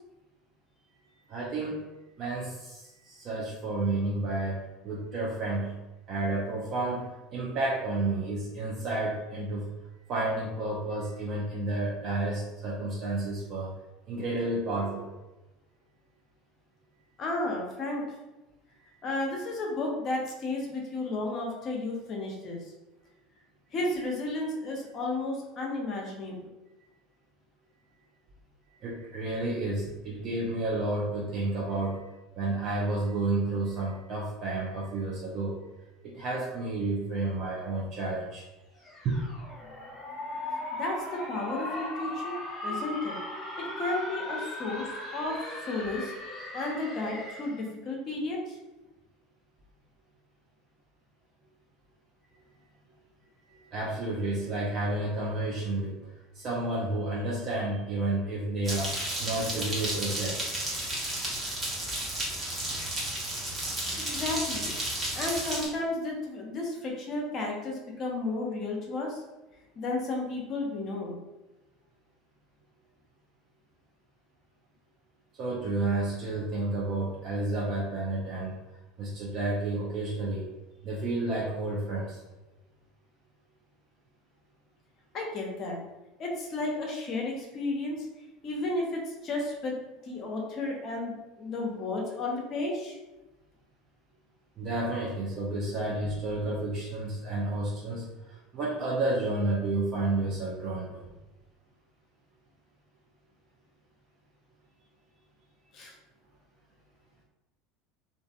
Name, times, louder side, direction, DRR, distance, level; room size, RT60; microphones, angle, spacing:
voice 1, 1.3-1.8 2.2-5.8 6.1-9.7 10.1-13.7 14.1-15.1 28.7-35.6 36.0-38.5 39.0-39.2 53.5-56.0 56.3-60.4 75.4-78.6 79.0-80.4 80.8-82.2 94.6-101.1, right 2 dB, 45° right, -4 dB, 0.5 m, -31 dB
voice 2, 17.2-18.1 19.0-22.7 23.7-26.4 40.7-42.4 42.6-43.2 43.6-45.4 45.7-46.1 46.5-48.6 64.0-64.8 65.1-69.2 69.8-71.2 85.1-85.8 86.2-88.1 88.4-89.8 90.0-93.0 105.7-105.9, left 2 dB, 40° left, 0 dB, 0.7 m, -33 dB
sound 1, 38.8-47.6, left 1 dB, 10° left, 0.8 m, -38 dB
sound 2, 58.6-65.7, right 1 dB, 25° right, 1.1 m, -33 dB
2.5 x 2.4 x 2.4 m, 1.0 s
figure-of-eight pair, 70°, 0 cm